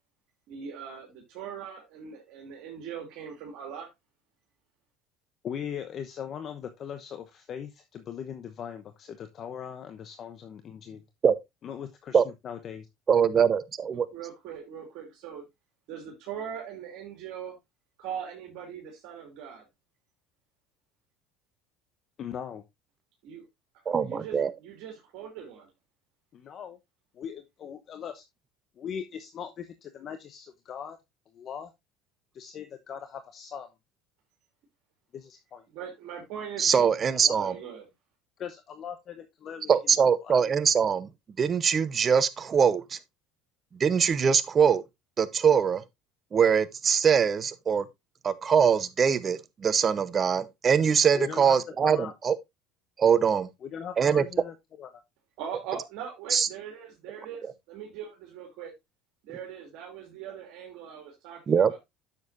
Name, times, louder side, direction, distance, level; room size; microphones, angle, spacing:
voice 1, 0.5-3.9 14.1-15.4 15.9-17.5 18.0-19.6 23.2-23.4 23.9-25.7 35.7-36.9 37.4-37.9 55.4-58.7 59.2-61.8, right 8 dB, 65° right, 2.7 m, -40 dB
voice 2, 5.4-11.0 11.6-12.9 22.2-22.6 26.3-26.8 27.1-28.2 28.8-31.0 31.3-31.7 32.3-33.7 35.1-35.6 37.1-37.4 38.4-40.0 40.2-40.5 51.1-52.1 53.6-54.9, left 8 dB, 45° left, 0.9 m, -40 dB
voice 3, 13.1-14.1 23.9-24.5 36.6-37.5 39.7-41.1 41.4-43.0 43.8-44.8 45.2-45.8 46.3-47.8 48.2-52.3 53.0-53.5 54.0-54.2 56.3-56.5 61.5-61.7, right 7 dB, 35° right, 0.8 m, -23 dB
9.5 x 7.2 x 2.6 m
supercardioid pair, 85°, 0 cm